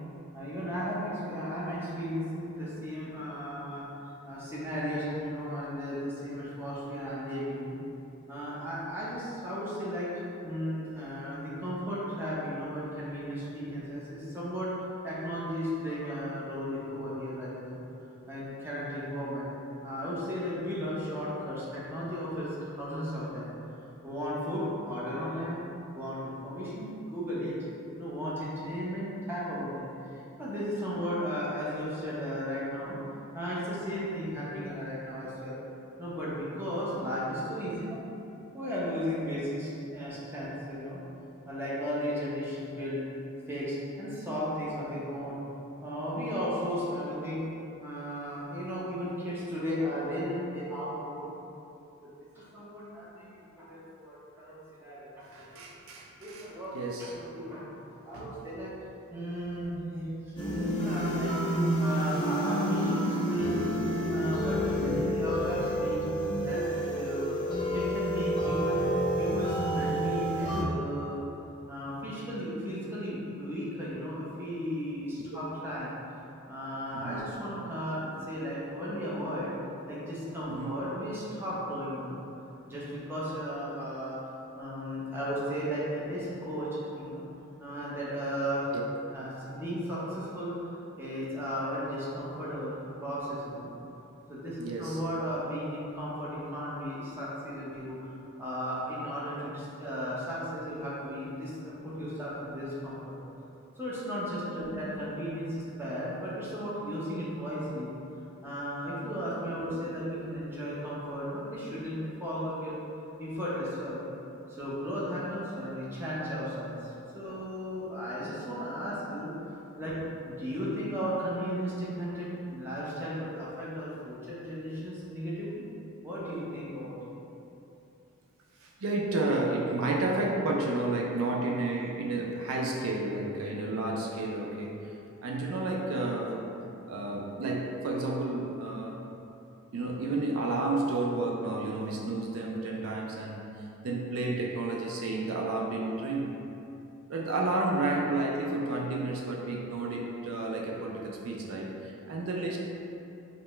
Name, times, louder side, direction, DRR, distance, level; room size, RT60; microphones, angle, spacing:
voice 1, 0.3-7.8 8.3-10.1 10.4-14.7 15.0-17.8 18.3-19.5 19.8-23.5 24.0-25.6 25.9-27.5 27.9-30.1 30.4-33.0 33.3-35.6 36.0-38.0 38.5-41.0 41.5-43.1 43.5-45.4 45.8-47.4 47.8-51.3 52.0-55.6 56.2-56.7 57.0-57.7 58.0-58.7 59.1-60.1 60.4-61.3 61.8-63.7 64.1-64.8 65.1-67.4 67.7-71.2 71.7-75.9 76.5-79.5 79.9-82.2 82.7-84.2 84.5-87.2 87.6-88.7 89.1-90.7 91.0-92.7 93.0-93.7 94.3-98.1 98.4-103.2 103.8-107.9 108.4-112.8 113.2-114.0 114.5-120.0 120.2-125.6 126.0-127.0, equal, 10° right, -9 dB, 0.8 m, -35 dB
voice 2, 55.3-56.5 56.7-57.1 58.1-58.3 64.7-65.2 75.3-75.4 76.9-77.3 80.5-80.7 94.6-95.0 104.7-104.9 109.7-109.9 117.3-117.4 128.6-134.8 135.2-136.5 136.8-139.0 139.7-146.3 147.1-152.6, right 2 dB, 75° right, -1 dB, 0.4 m, -31 dB
sound 1, 60.4-70.6, equal, 25° left, 0.6 m, -29 dB
5.2 x 2.2 x 3.1 m, 2.8 s
head